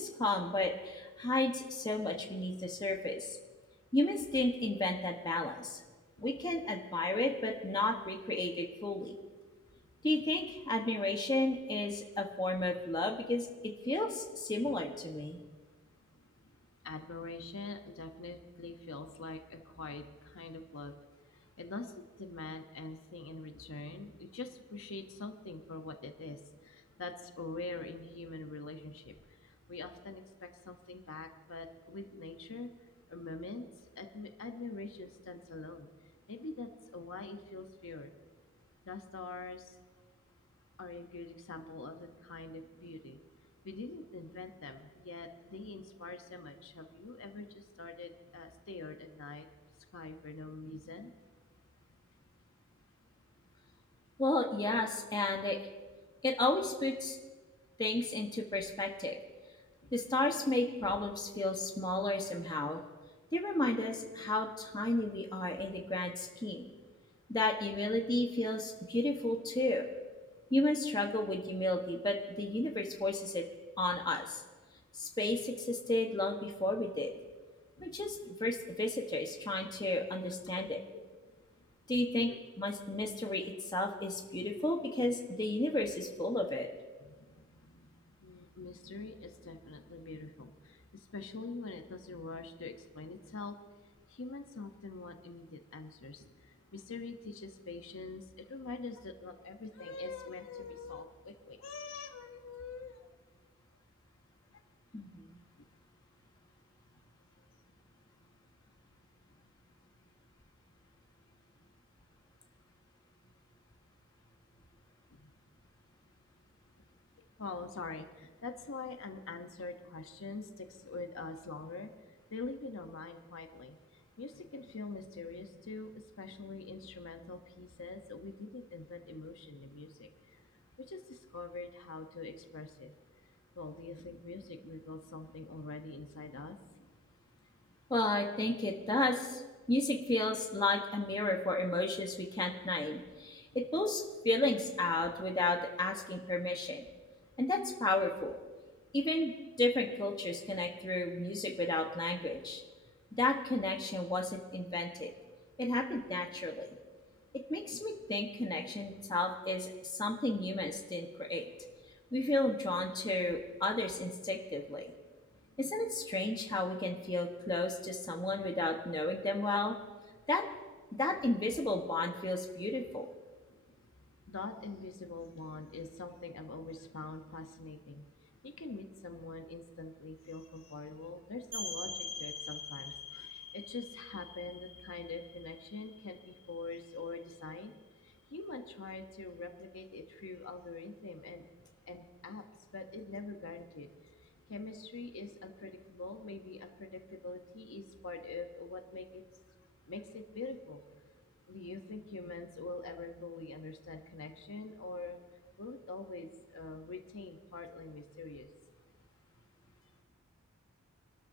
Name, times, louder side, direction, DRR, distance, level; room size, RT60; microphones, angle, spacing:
voice 1, 0.0-3.4 3.9-5.8 6.2-9.1 10.0-15.4 54.2-55.6 56.2-57.2 57.8-59.2 59.9-62.8 63.3-66.7 67.3-69.8 70.5-73.4 73.8-74.4 75.0-77.1 77.8-80.8 81.9-82.3 82.6-86.7 104.9-105.4 137.9-139.4 139.7-146.9 147.4-148.4 148.9-149.3 149.6-152.6 153.1-155.1 155.6-156.7 157.5-161.5 162.1-164.9 165.6-169.7 170.3-170.5 170.9-173.1, left 2 dB, 20° left, 2 dB, 1.1 m, -33 dB
voice 2, 6.2-6.6 16.8-20.9 21.6-21.9 22.2-29.1 29.7-32.7 33.1-33.7 34.0-35.9 36.3-38.1 38.8-39.7 40.8-43.2 43.6-49.5 49.9-51.1 59.8-59.9 77.8-78.1 80.4-80.6 80.9-81.0 82.3-82.4 87.0-87.9 88.2-93.5 94.1-96.4 96.7-103.0 115.1-115.3 117.4-121.9 122.3-123.8 124.2-130.1 130.8-132.9 133.6-136.6 174.3-178.0 178.4-187.7 188.0-191.5 191.9-192.4 192.7-193.9 194.5-199.2 199.9-200.8 201.5-205.2 205.6-208.5, left 3 dB, 65° left, 6 dB, 0.9 m, -45 dB
sound 1, 181.5-187.0, left 4 dB, 10° right, 2.2 m, -44 dB
27.0 x 12.5 x 2.7 m, 1.4 s
head